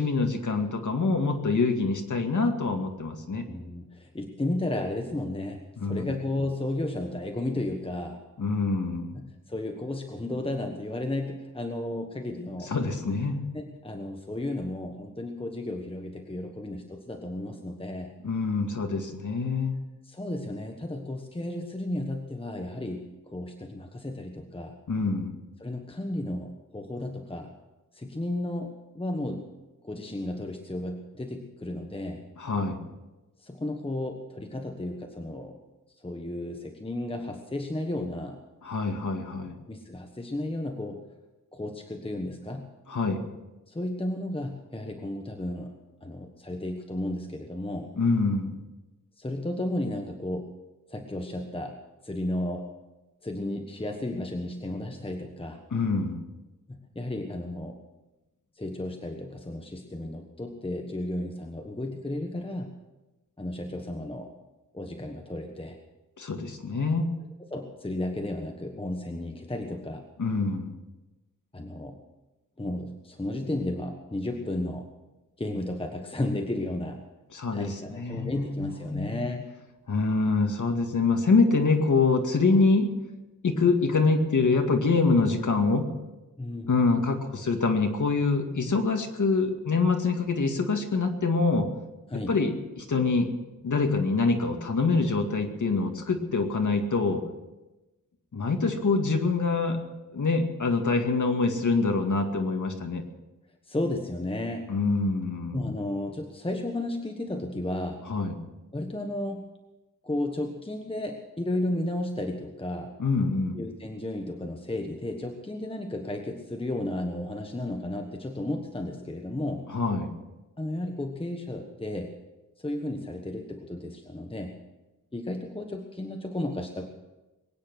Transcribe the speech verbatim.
味の時間とかももっと有意義にしたいなとは思ってますね。うん、言ってみたらあれですもんね。それがうん。こう創業者の醍醐味というか、うん。そういう公私混同だなんて言われないあの限りの、そうですね。ね、あのそういうのも本当にこう事業を広げていく喜びの一つだと思いますので、うん、そうですね。そうですよね。ただこうスケールするにあたってはやはりこう人に任せたりとか、うん。それの管理の方法だとか責任のはもうご自身が取る必要が出てくるので、はそこのこう取り方というかそのそういう責任が発生しないような、い。はいはいはい。ミスが発生しないようなこう構築というんですか、はい。そういったものがやはり今後多分あのされていくと思うんですけれども、うん。それとともになんかこうさっきおっしゃった釣りの釣りにしやすい場所に視点を出したりとか、うん。やはりあの成長したりとかそのシステムにのっとって従業員さんが動いてくれるからあの社長様のお時間が取れて、そうですね。そう釣りだけではなく温泉に行けたりとか、うん。あのもうその時点ではにじゅっぷんのゲームとかたくさんできるような大そうです事なも見えてきますよね。ね。うーん、そうですね。まあ、せめてね、こう、釣りに行く、行かないっていうより、やっぱゲームの時間を、うん、うん、確保するために、こういう忙しく、年末にかけて忙しくなっても、やっぱはい。り人に、誰かに何かを頼める状態っていうのを作っておかないと、毎年こう自分がね、あの大変な思いするんだろうなって思いましたね。そうですようーね。もうあん。のちょっと最初お話聞いてた時ははい。割とあのこう直近でいろいろ見直したりとかうんうん。優先順位とかの整理で直近で何か解決するようなあのお話なのかなってちょっと思ってたんですけれども、はい。あのやはりこう経営者ってそういうふうにされてるってことでしたので、意外とこう直近のちょこまかした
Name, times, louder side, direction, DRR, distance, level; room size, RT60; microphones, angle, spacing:
voice 1, 0.0-3.4 5.8-6.2 8.4-9.1 12.7-13.4 18.2-19.7 24.9-25.3 32.4-32.8 38.6-39.6 42.9-43.2 48.0-48.6 55.7-56.2 66.2-67.1 70.2-70.7 77.3-79.1 79.9-82.9 83.4-85.9 86.7-91.7 92.3-93.3 93.6-97.2 98.3-99.8 100.1-103.0 104.7-105.7 108.1-108.3 113.0-113.6 119.7-120.1, left 3 dB, 65° left, 4 dB, 2.1 m, -25 dB
voice 2, 3.5-8.2 9.1-12.7 13.5-18.1 20.0-24.7 25.6-27.5 27.9-28.7 28.9-29.5 29.8-32.2 33.4-35.6 36.0-38.4 39.7-41.0 41.5-42.7 43.7-45.7 46.0-47.9 49.2-50.5 50.9-51.7 52.0-52.7 53.2-55.6 56.7-57.8 58.5-62.7 63.4-64.3 64.7-65.8 67.5-70.0 71.5-72.0 72.6-74.9 75.4-77.0 77.5-79.4 86.4-86.7 92.1-92.4 103.6-104.6 105.5-108.0 108.7-109.4 110.0-112.9 113.5-119.7 120.6-122.1 122.6-124.5 125.1-126.9, left 1 dB, 15° left, 3 dB, 1.3 m, -33 dB
22.0 x 9.5 x 6.2 m, 1.1 s
wide cardioid pair, 110°, 32 cm